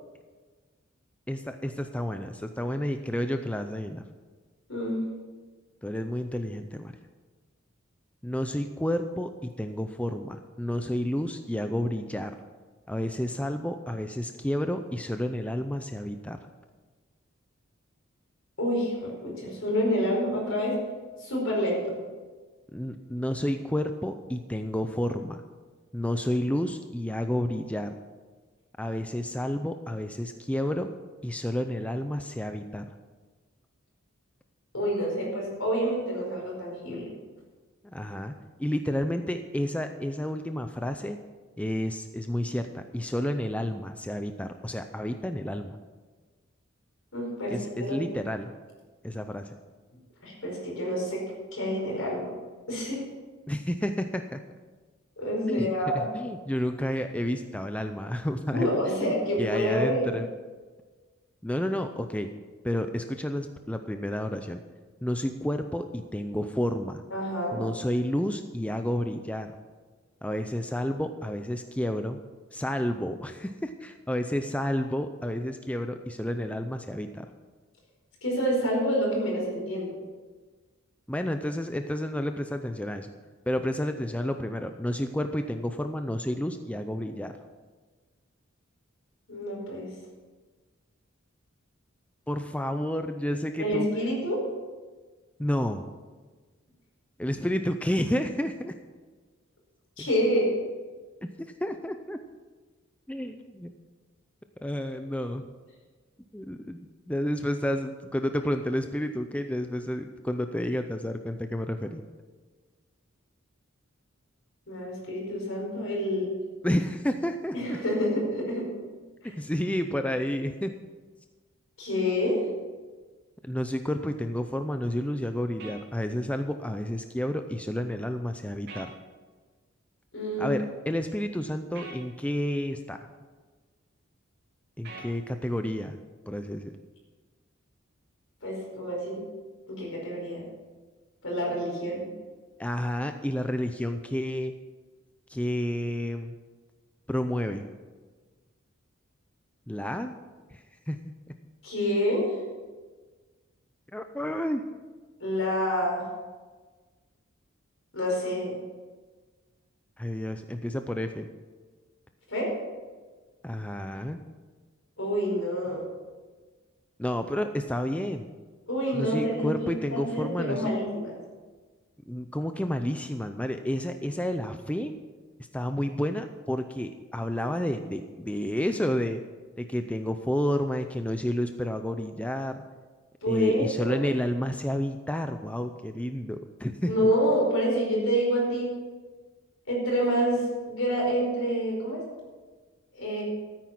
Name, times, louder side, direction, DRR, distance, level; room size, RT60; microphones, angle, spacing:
voice 1, 1.3-4.0 5.8-6.9 8.2-9.3 9.6-12.3 12.9-16.4 22.7-25.4 25.9-27.9 28.8-30.9 31.2-32.9 37.8-38.3 38.6-41.2 41.6-45.8 47.5-48.5 49.0-49.5 53.5-54.4 55.5-60.3 61.4-62.3 62.6-64.6 65.0-67.0 67.5-69.5 70.2-72.2 72.5-77.3 81.1-83.1 83.5-87.3 92.3-93.9 95.4-95.9 97.2-98.7 100.0-100.1 101.4-102.2 103.1-103.7 104.6-105.5 106.3-112.0 116.6-117.8 119.4-120.7 123.4-128.9 130.4-133.0 134.8-136.0 136.3-136.7 142.6-144.5 145.3-146.3 147.1-147.7 149.7-150.1 150.5-151.0 153.9-154.7 160.0-161.3 163.4-164.2 167.0-168.3 168.9-170.7 172.1-174.9 175.5-179.2 179.6-182.6 183.3-186.9, left 1 dB, 5° left, 7 dB, 0.5 m, -30 dB
voice 2, 18.6-20.8 21.2-21.8 34.7-37.1 47.1-48.0 50.2-51.2 51.5-52.2 52.7-53.0 55.2-56.0 58.5-60.1 67.1-67.6 78.2-79.9 89.3-89.9 93.6-94.4 100.0-100.5 114.7-116.3 117.5-118.7 119.2-119.3 121.8-122.4 130.1-130.6 138.4-139.2 139.7-140.4 141.2-142.0 151.6-152.3 155.2-156.1 157.9-158.6 162.3-162.5 165.0-165.9 168.7-171.1 183.2-184.0 186.9-188.7 189.7-192.0 192.9-193.2, equal, 70° left, -1 dB, 5.0 m, -28 dB
sound 1, 125.6-125.8 128.7-128.9 131.7-132.0 134.8-135.1, right 3 dB, 55° right, 3.1 m, -42 dB
13.5 x 9.3 x 6.0 m, 1.4 s
head